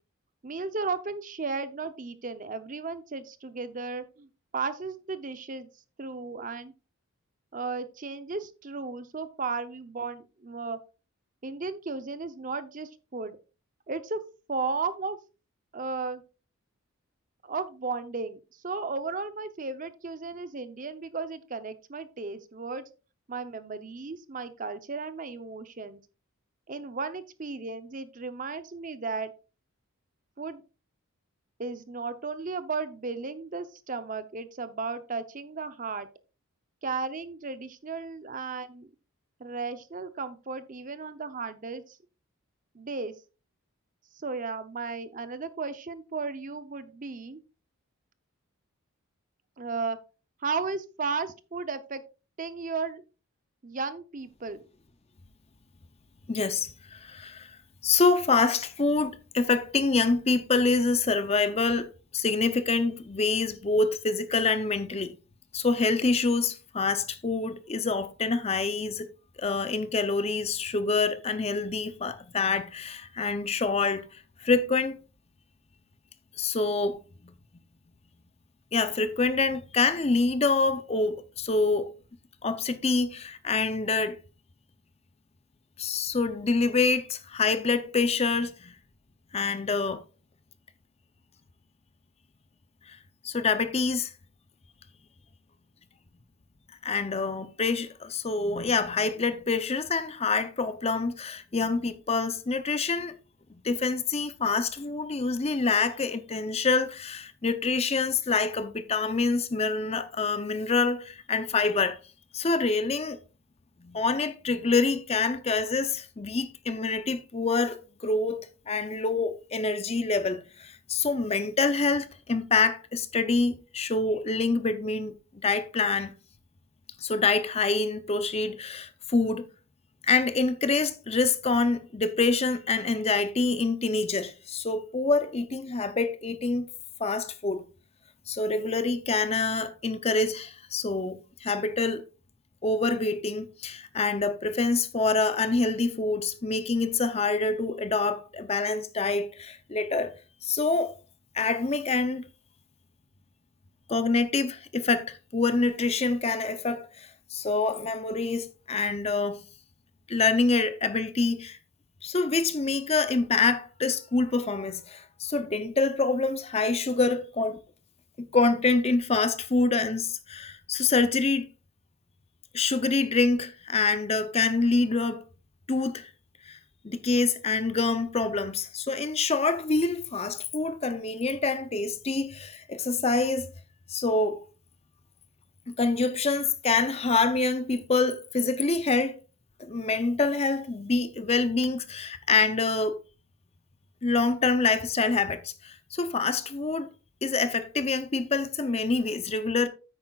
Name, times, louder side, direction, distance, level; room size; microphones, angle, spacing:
voice 1, 0.4-5.7 6.0-6.7 7.5-10.8 11.4-13.4 13.9-14.2 14.5-15.2 15.7-16.2 17.4-22.8 23.3-26.0 26.7-29.3 30.4-30.6 31.6-36.1 36.8-38.9 39.4-42.0 42.7-43.1 44.1-47.4 49.6-50.0 50.4-52.0 52.4-53.0 53.6-54.6, right 4 dB, 35° right, 0.6 m, -34 dB
voice 2, 56.3-57.6 57.8-65.1 65.5-69.1 69.4-75.0 76.4-77.0 78.7-81.9 82.4-84.2 85.8-88.7 89.3-90.0 92.9-93.0 93.2-94.1 96.8-103.1 103.6-112.0 112.3-113.2 113.8-118.4 118.7-126.1 127.0-129.5 130.1-136.7 137.0-137.6 138.3-142.0 142.6-150.1 150.4-150.9 151.3-152.3 153.9-159.4 160.1-161.6 162.0-167.6 168.3-171.5 172.5-175.2 175.7-176.1 176.4-176.6 176.8-183.5 183.9-184.4 185.8-189.2 189.6-193.0 194.0-196.9 197.2-199.7, left 4 dB, 25° left, 0.5 m, -26 dB
9.7 x 8.8 x 2.3 m
head